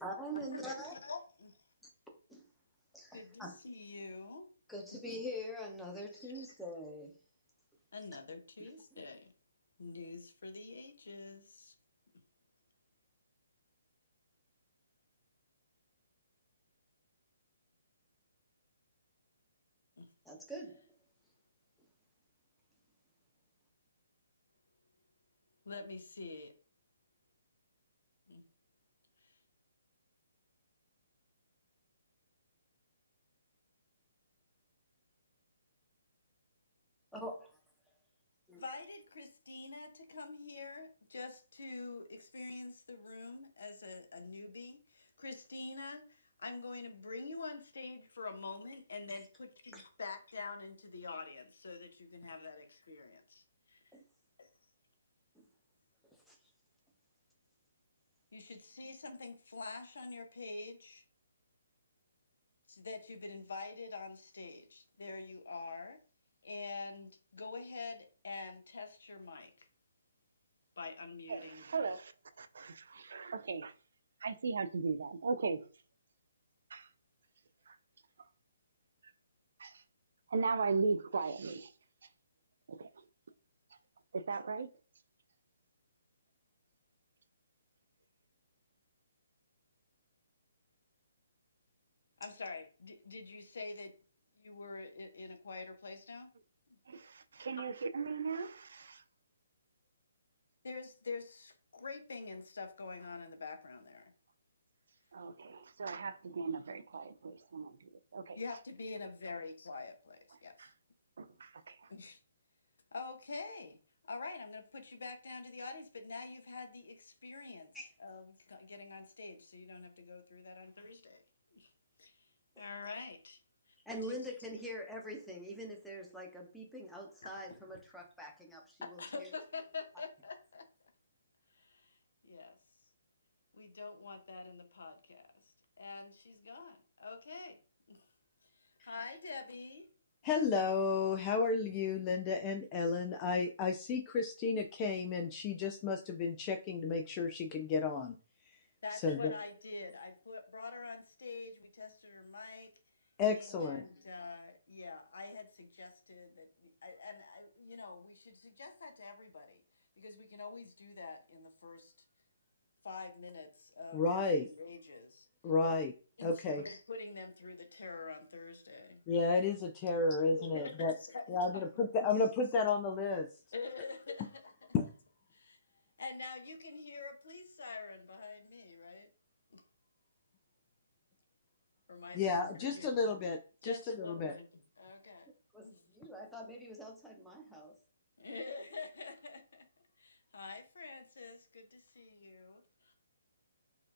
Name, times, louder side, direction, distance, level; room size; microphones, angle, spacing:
voice 1, 0.0-0.9 2.3-2.4 2.9-3.6 4.7-7.1 8.6-8.7 20.2-20.8 37.1-37.5 38.5-38.6 49.7-49.8 53.9-54.0 56.3-56.4 117.7-117.9 123.9-129.3 185.5-187.7, equal, 5° left, 0.9 m, -44 dB
voice 2, 0.5-1.5 3.1-4.5 6.0-6.5 7.9-9.3 9.8-11.7 20.0-20.1 25.6-26.5 28.3-28.4 29.2-29.4 38.6-53.4 53.7-53.8 54.4-54.5 58.3-61.0 62.7-66.0 66.4-69.7 70.8-71.7 92.2-93.9 94.4-96.3 96.7-96.8 97.6-97.7 100.6-104.1 108.4-110.7 111.9-112.2 112.9-113.8 114.1-117.7 118.0-121.2 121.5-121.7 122.0-122.3 122.6-123.4 124.0-124.2 127.2-127.8 129.0-130.7 131.5-132.0 132.2-132.6 133.5-137.6 137.9-138.1 138.4-139.9 148.8-152.7 153.4-159.6 160.0-161.9 162.8-165.3 166.2-169.0 170.3-171.6 173.5-174.5 175.3-175.6 176.0-179.1 179.5-179.6 181.9-183.0 183.6-185.3 185.6-185.8 188.2-189.6 190.0-192.9, left 4 dB, 60° left, 0.7 m, -46 dB
voice 3, 71.3-72.1 72.4-73.7 74.2-75.7 76.7-76.9 77.7-77.8 79.6-79.8 80.3-81.7 82.7-82.9 84.1-84.7 96.9-99.0 105.1-108.4 110.6-110.7 111.2-111.9, right 4 dB, 60° right, 0.4 m, -37 dB
voice 4, 140.2-148.2 148.5-148.6 148.9-149.3 153.2-153.8 163.9-164.5 165.4-165.9 166.2-166.6 169.1-170.9 171.3-173.3 174.7-174.8 182.1-183.4 183.6-184.3, left 4 dB, 25° left, 0.3 m, -32 dB
4.2 x 2.5 x 2.5 m
figure-of-eight pair, 135°, 0 cm